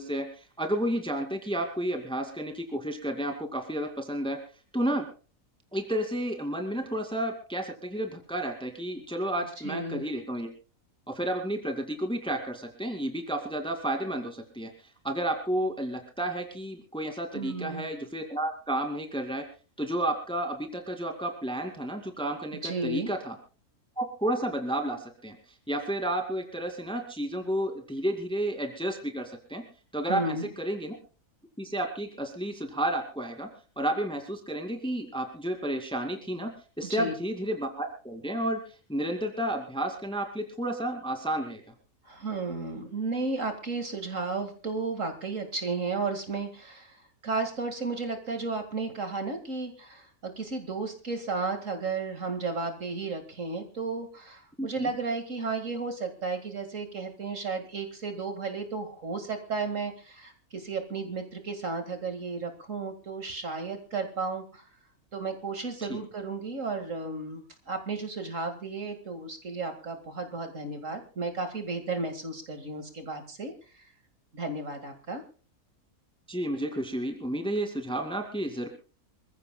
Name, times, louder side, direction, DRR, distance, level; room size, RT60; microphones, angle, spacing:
voice 1, 0.0-4.4 4.7-5.1 5.7-10.5 11.1-14.7 15.0-19.4 19.8-23.4 24.0-25.4 25.7-29.6 29.9-30.9 31.6-33.5 33.8-36.5 36.8-38.6 38.9-41.6 54.6-54.9 65.9-66.0 76.3-78.7, right 1 dB, 5° left, 5 dB, 2.1 m, -31 dB
voice 2, 9.6-10.1 17.3-17.9 22.5-23.1 30.1-30.5 36.8-37.1 42.0-64.7 65.1-73.9 74.3-75.2, right 3 dB, 55° right, 7 dB, 2.4 m, -33 dB
26.5 x 15.0 x 2.3 m, 0.37 s
omnidirectional pair, 1.6 m